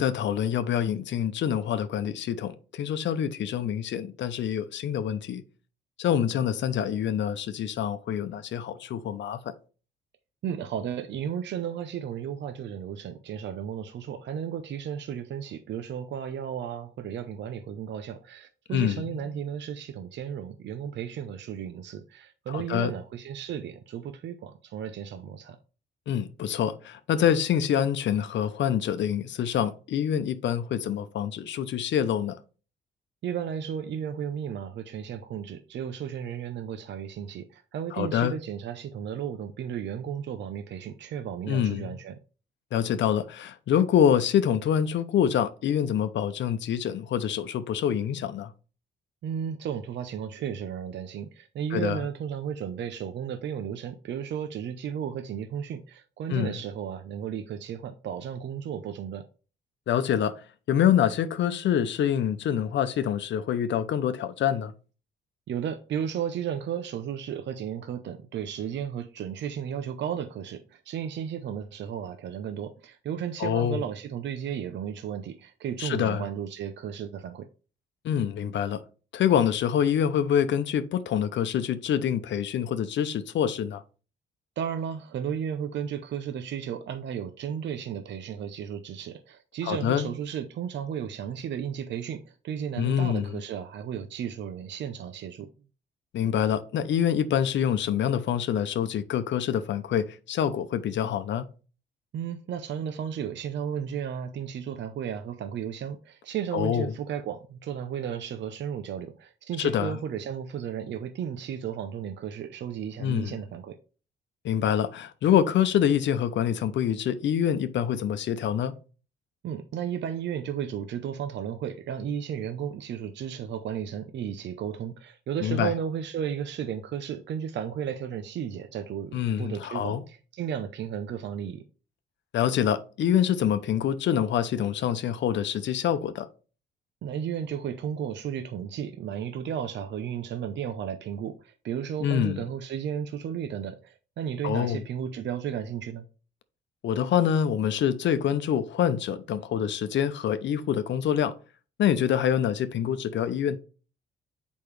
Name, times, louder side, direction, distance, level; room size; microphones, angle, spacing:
voice 1, 0.0-5.4 6.0-9.5 18.7-19.3 22.5-22.9 26.1-32.4 37.9-38.4 41.5-41.9 42.7-48.5 51.7-52.0 56.3-56.5 59.9-60.3 60.7-64.7 73.4-73.8 75.8-76.3 78.0-78.8 79.1-83.8 89.6-90.1 92.7-93.4 96.1-101.5 106.5-106.9 109.6-110.0 113.0-113.4 114.4-118.7 125.4-125.7 129.1-130.0 132.3-136.3 142.0-142.4 144.4-144.8 146.8-151.3 151.8-153.6, left 9 dB, 65° left, 0.7 m, -26 dB
voice 2, 10.4-25.6 33.2-42.1 49.2-59.2 65.5-77.5 84.6-95.5 102.1-113.8 119.4-131.6 137.0-146.0, right 8 dB, 65° right, 0.7 m, -34 dB
6.9 x 5.1 x 3.2 m
cardioid pair, 90°, 20 cm